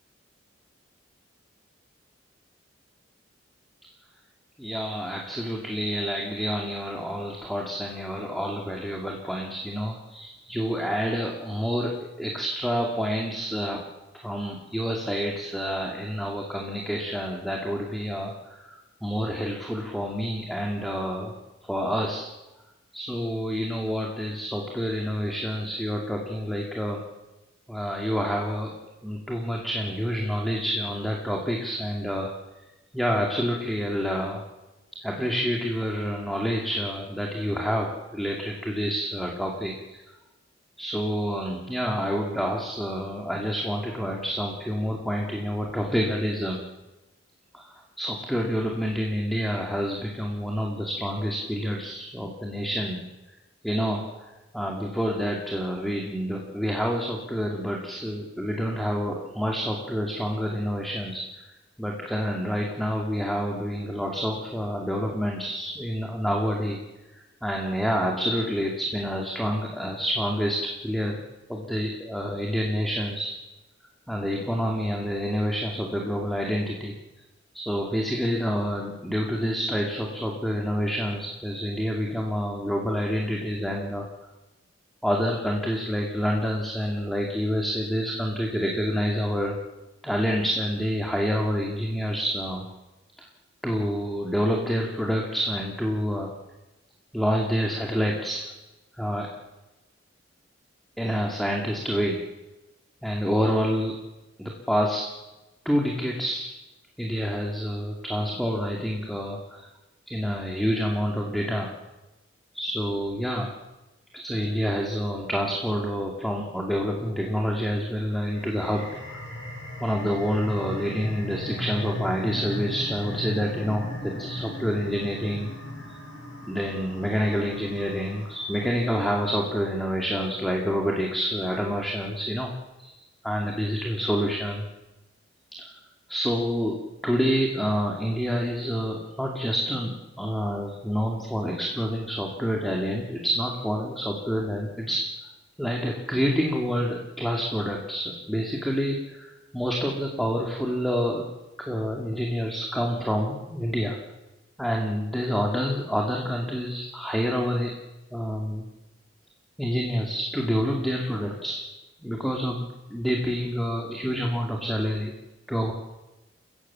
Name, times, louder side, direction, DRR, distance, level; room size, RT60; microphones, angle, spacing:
voice 1, 4.6-11.9 12.2-13.8 14.1-21.3 21.6-22.3 22.9-27.0 27.7-28.7 29.0-32.3 32.9-34.4 35.0-40.0 40.8-46.6 47.5-53.1 53.6-61.2 61.8-66.8 67.1-71.2 71.5-73.3 74.1-76.9 77.5-84.1 85.0-89.6 90.0-92.7 93.2-93.3 93.6-96.3 97.1-98.5 99.0-99.3 101.0-102.2 103.0-104.0 104.4-105.0 105.6-106.5 107.0-109.7 110.1-111.7 112.5-113.5 114.2-119.2 119.8-125.5 125.8-126.0 126.5-132.5 132.8-132.9 133.2-134.6 135.5-135.7 136.1-136.8 137.0-145.0 145.6-151.2 151.7-154.0 154.6-157.7 158.1-158.7 159.6-161.6 162.0-165.1 165.5-165.7, equal, ahead, -1 dB, 2.3 m, -28 dB
sound 1, 118.1-129.3, left 1 dB, 70° left, 7.8 m, -37 dB
30.0 x 15.5 x 7.4 m, 1.1 s
head